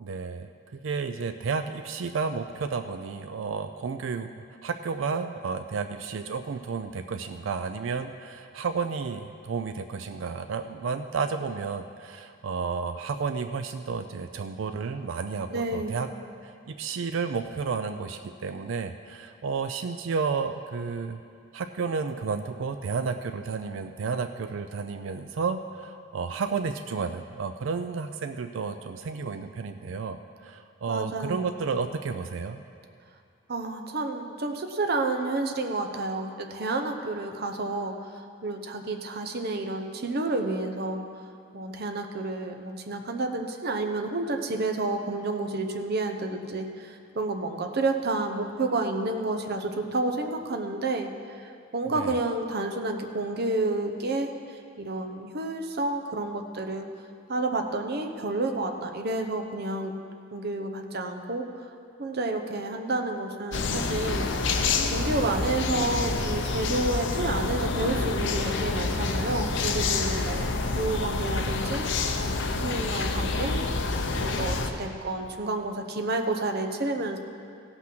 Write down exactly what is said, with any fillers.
네. 그게 이제 대학 입시가 목표다 보니 어 공교육 학교가 어 대학 입시에 쪼끔 도움이 될 것인가 아니면 학원이 도움이 될 것인가 라 만 따져보면 어 학원이 훨씬 더 이제 정보를 많이 하고 또 네. 대학 입시를 목표로 하는 곳이기 때문에 어 심지어 그 학교는 그만두고 대안학교를 다니면 대안학교를 다니면서 어 학원에 집중하는 어 그런 학생들도 좀 생기고 있는 편인데요. 어 그런 맞아요. 것들은 어떻게 보세요? 아 참 좀 씁쓸한 현실인 것 같아요. 이제 대안학교를 가서 물론 자기 자신의 이런 진로를 위해서 뭐 대안학교를 뭐 진학한다든지 아니면 혼자 집에서 검정고시를 준비한다든지 그런 건 뭔가 뚜렷한 목표가 있는 것이라서 좋다고 생각하는데 뭔가 네. 그냥 단순하게 공교육의 이런 효율성 그런 것들을 따져봤더니 '별로인 것 같다.' 이래서 그냥 공교육을 받지 않고 혼자 이렇게 한다는 것은 사실 공교육 안에서 이 제 진로의 틀 안에서 배울 수 있는 게 되게 많잖아요. 대부분은 뭐 교육학이라든지 수학이나 과거 그리고 어찌 됐건 중간고사, 기말고사를 치르면서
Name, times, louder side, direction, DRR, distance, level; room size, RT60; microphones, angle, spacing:
voice 1, 0.0-16.1 16.4-21.2 21.5-32.6 51.9-52.2, right 5 dB, 75° right, 8 dB, 0.4 m, -32 dB
voice 2, 15.5-16.0 30.9-31.5 33.5-41.0 41.5-56.9 57.3-59.9 60.3-61.7 62.0-64.3 64.9-72.2 72.5-73.6 74.2-77.2, right 2 dB, 55° right, 4 dB, 0.8 m, -30 dB
sound 1, 63.5-74.7, left 3 dB, 65° left, 0.7 m, -28 dB
16.0 x 6.0 x 6.0 m, 2.4 s
head